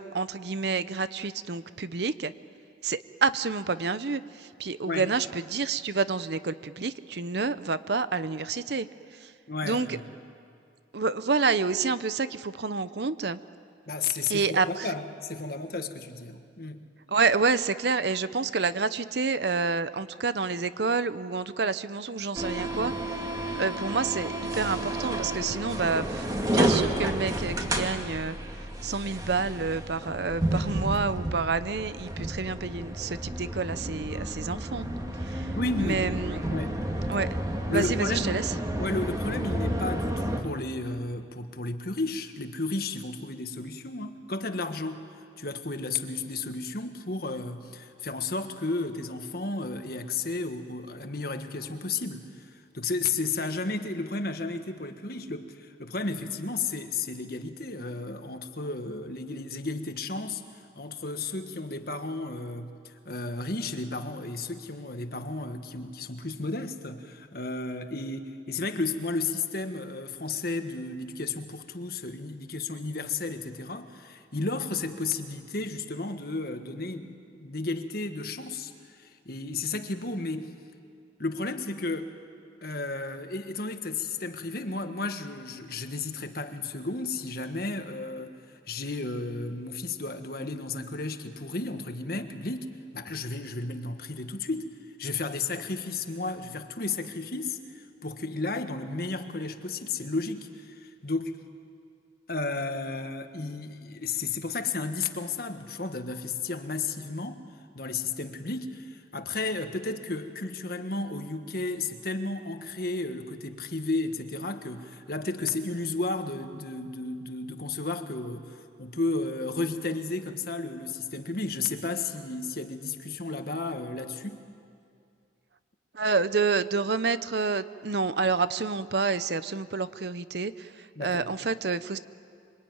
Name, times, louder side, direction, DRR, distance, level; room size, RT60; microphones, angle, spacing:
voice 1, 0.0-2.3 2.8-8.9 9.2-9.3 9.6-10.0 10.9-13.4 14.3-14.9 17.1-22.9 23.6-34.9 35.2-36.4 37.1-37.3 37.7-38.5 125.9-132.0, right 4 dB, 60° right, 14 dB, 0.7 m, -28 dB
voice 2, 9.5-10.0 13.9-16.9 35.5-36.1 36.5-36.8 37.7-38.4 38.8-45.1 45.4-60.4 60.7-80.5 81.2-82.1 82.6-88.4 88.7-94.7 95.0-101.4 102.3-107.4 107.7-124.4 130.9-131.3, left 3 dB, 55° left, 7 dB, 1.6 m, -33 dB
sound 1, 22.3-40.4, right 1 dB, 20° right, 2.0 m, -31 dB
26.0 x 24.0 x 9.5 m, 2.3 s
head